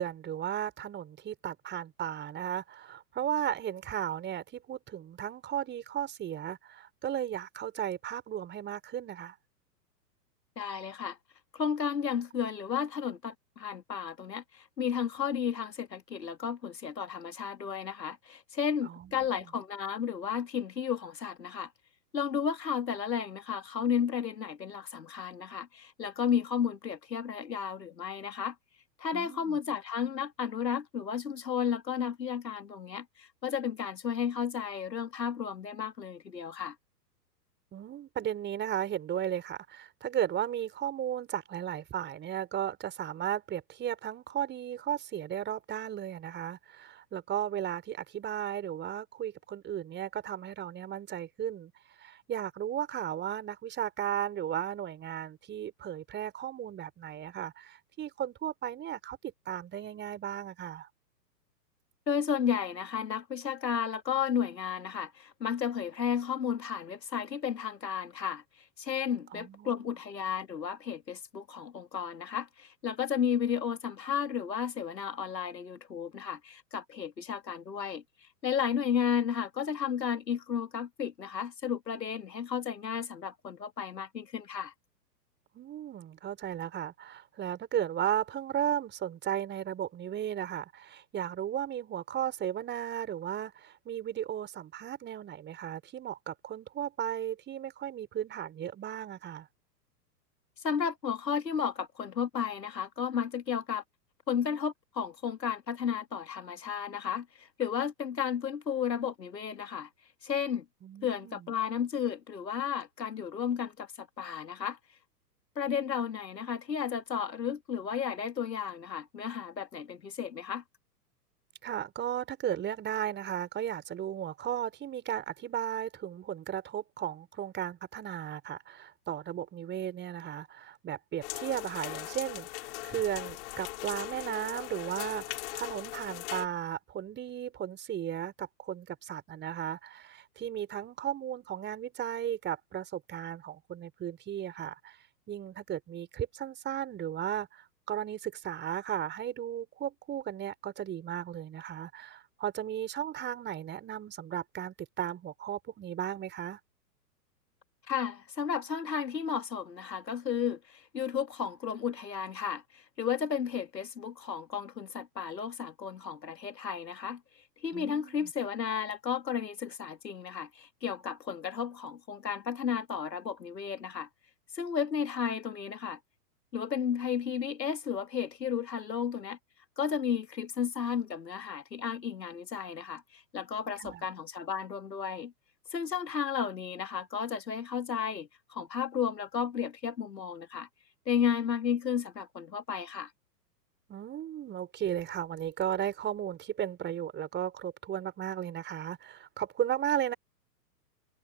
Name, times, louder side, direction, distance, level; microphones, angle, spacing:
voice 1, 0.0-9.4 18.9-19.5 29.1-29.6 37.7-51.7 52.0-60.9 69.3-69.9 85.5-99.5 110.8-111.5 121.6-145.0 145.3-156.6 167.7-168.3 183.8-184.0 193.9-200.1, right 10 dB, 20° right, 5.4 m, -35 dB
voice 2, 10.6-11.2 11.5-21.7 22.1-28.6 29.0-36.8 62.1-68.4 68.8-78.0 78.4-84.7 100.6-103.8 104.3-109.9 110.2-110.7 111.0-114.8 115.6-120.6 157.9-167.2 167.6-174.1 174.5-176.0 176.5-179.4 179.8-185.3 185.7-190.7 191.1-193.1, left 8 dB, 80° left, 2.2 m, -33 dB
sound 1, 131.2-136.5, left 21 dB, 45° left, 3.0 m, -39 dB
figure-of-eight pair, 115°, 50 cm